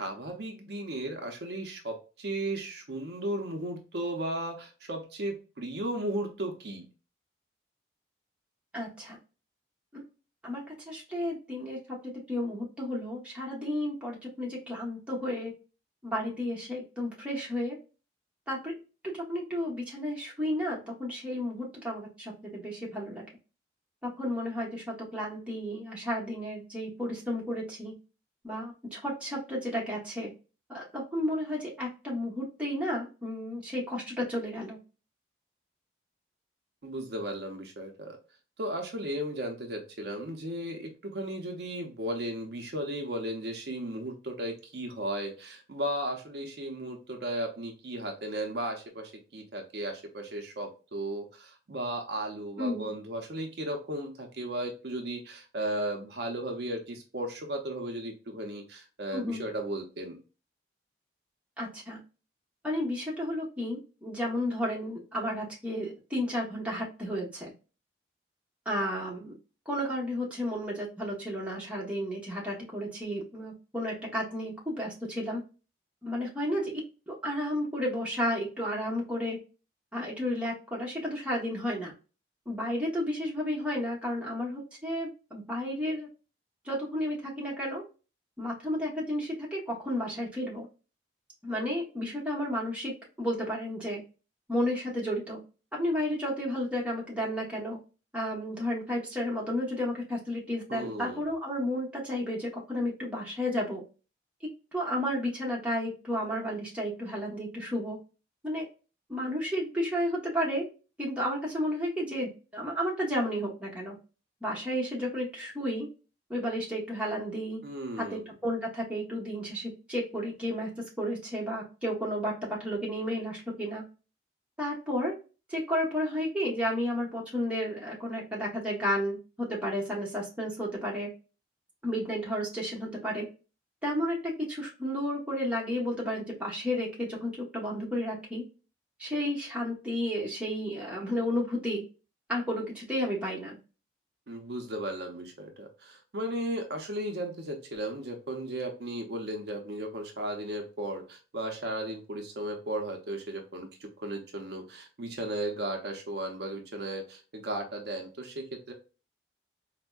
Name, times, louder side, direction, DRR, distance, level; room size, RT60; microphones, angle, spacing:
voice 1, 0.0-6.9 36.8-38.2 38.6-60.2 100.7-101.2 117.6-118.3 144.3-158.7, right 1 dB, 60° right, 4 dB, 0.6 m, -35 dB
voice 2, 8.7-9.2 9.9-10.0 10.4-15.5 16.0-17.8 18.5-18.7 19.0-23.2 24.2-27.9 28.4-30.3 30.7-34.8 52.6-52.9 59.1-59.4 61.6-62.0 62.6-67.5 68.7-69.3 69.7-75.4 76.0-79.4 79.9-81.9 82.5-86.1 86.6-87.8 88.4-90.7 91.4-92.9 93.2-94.0 94.5-95.4 95.7-97.8 98.1-103.8 104.7-108.0 108.4-108.7 109.1-110.7 111.0-114.0 114.4-115.9 116.3-117.6 118.0-123.8 124.6-125.1 125.5-131.1 131.8-133.2 133.8-138.4 139.0-141.8 142.3-143.6, equal, 5° right, -4 dB, 0.9 m, -32 dB
4.3 x 2.1 x 2.2 m, 0.33 s
head